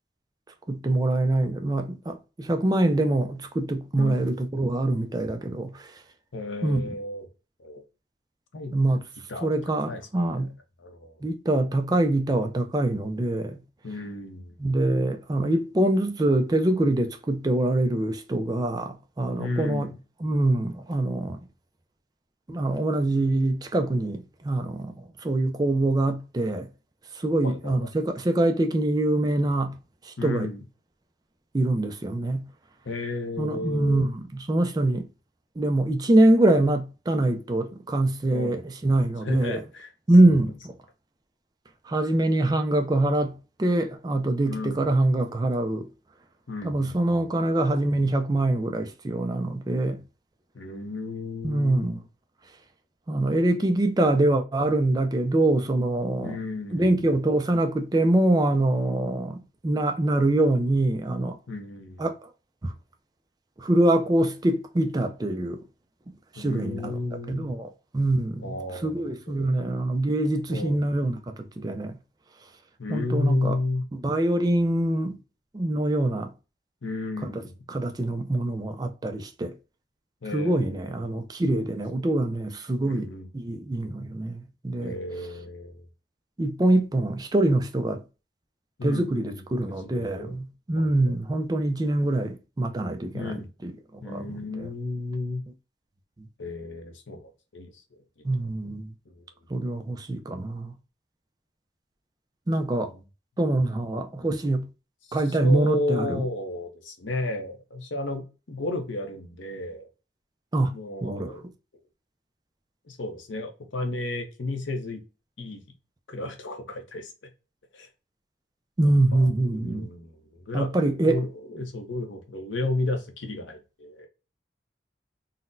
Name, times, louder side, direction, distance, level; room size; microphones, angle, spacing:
voice 1, 0.7-5.9 6.6-6.8 8.7-9.0 9.4-10.5 11.2-13.6 14.6-19.9 20.2-21.4 22.5-24.9 25.2-26.7 27.2-29.7 30.0-30.5 31.5-32.5 33.4-35.1 35.6-39.6 40.1-40.7 41.9-45.9 46.6-50.0 51.4-52.0 53.1-56.4 56.7-61.4 62.0-62.2 62.6-62.7 63.6-65.6 66.3-67.0 67.3-68.4 68.8-72.0 72.9-73.6 73.9-75.2 75.5-76.3 77.2-77.3 77.7-79.5 80.3-85.0 86.4-88.0 88.8-93.3 93.6-94.7 98.2-98.9 99.5-100.7 102.5-102.9 103.4-104.7 105.1-106.2 110.5-110.7 111.0-111.3 118.8-119.9 120.5-121.2, right 1 dB, 20° right, 0.3 m, -24 dB
voice 2, 3.9-4.3 6.3-7.3 7.6-7.8 8.5-8.7 9.3-9.5 9.8-10.0 10.8-11.3 13.8-14.6 19.4-20.0 27.4-27.9 30.2-30.6 32.8-34.1 38.3-38.6 39.2-39.9 40.2-40.4 44.4-44.8 46.5-47.2 50.5-52.0 56.2-56.9 61.5-62.0 66.4-67.5 68.4-69.5 70.5-70.8 72.8-73.8 76.8-77.6 80.2-81.2 81.5-81.7 82.8-83.3 84.8-85.9 88.8-90.3 90.7-91.1 93.1-93.5 94.0-95.4 96.4-98.0 99.1-99.2 102.8-103.0 105.1-109.9 110.7-111.4 112.9-115.0 115.4-115.6 116.1-117.1 117.7-117.9 119.1-124.1, left 2 dB, 90° left, 0.8 m, -33 dB
3.9 x 2.1 x 2.5 m
head